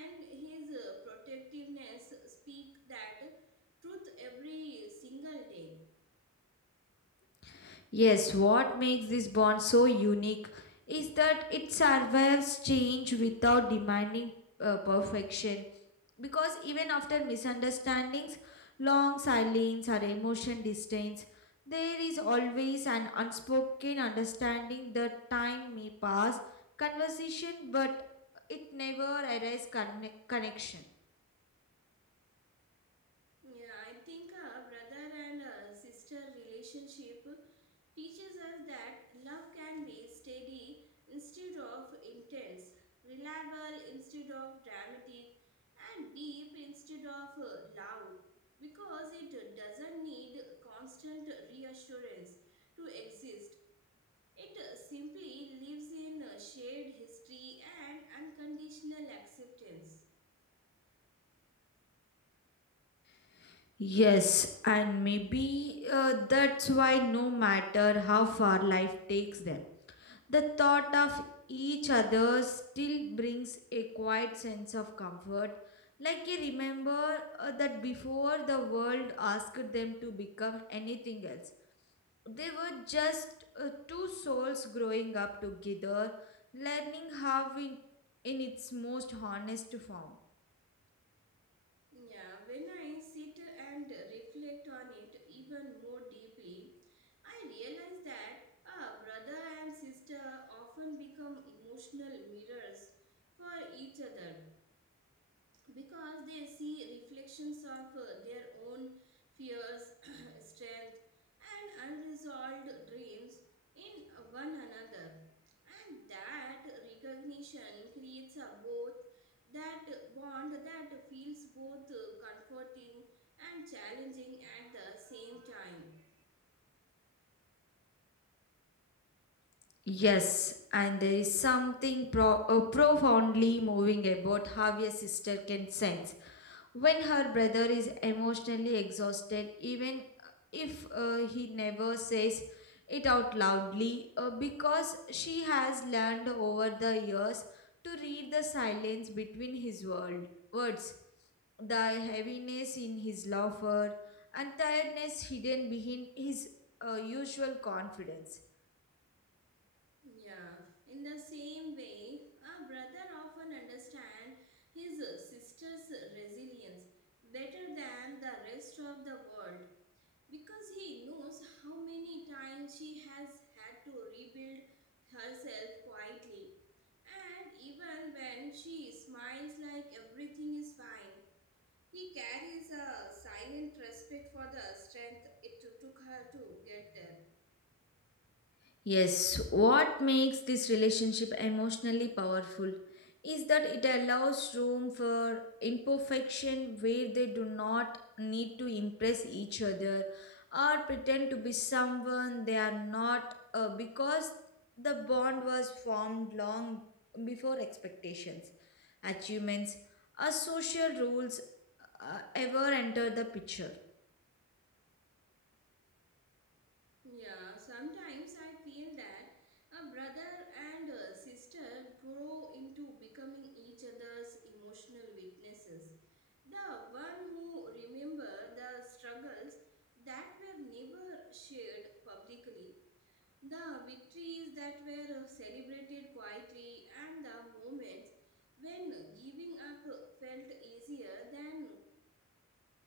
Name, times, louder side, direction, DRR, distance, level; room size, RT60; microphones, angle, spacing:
voice 1, 0.0-3.4 3.8-5.9 33.4-37.6 38.0-45.3 45.8-48.2 48.6-53.5 54.4-60.0 91.9-102.9 103.4-104.6 105.6-111.0 111.4-113.4 113.7-115.4 115.6-123.1 123.4-126.1 160.0-166.9 167.2-169.7 170.0-174.7 175.1-176.5 177.0-181.2 181.9-187.2 217.0-226.0 226.4-229.6 229.9-232.7 233.4-238.1 238.6-241.8, right 2 dB, 55° right, 5 dB, 1.5 m, -48 dB
voice 2, 7.4-14.3 14.6-15.6 16.2-21.2 21.7-26.4 26.8-27.9 28.5-30.8 63.4-69.6 70.0-71.2 71.5-75.5 76.0-81.4 82.3-83.2 83.5-86.1 86.5-87.8 88.2-90.1 129.9-142.4 142.9-147.4 147.8-150.3 150.5-150.9 151.6-153.9 154.3-156.5 156.8-158.2 188.9-192.7 193.2-197.9 198.2-203.2 203.5-204.3 204.8-206.8 207.1-208.4 209.0-209.8 210.2-211.4 212.0-213.7, left 3 dB, 45° left, 8 dB, 1.2 m, -32 dB
13.5 x 12.0 x 3.6 m, 0.77 s
head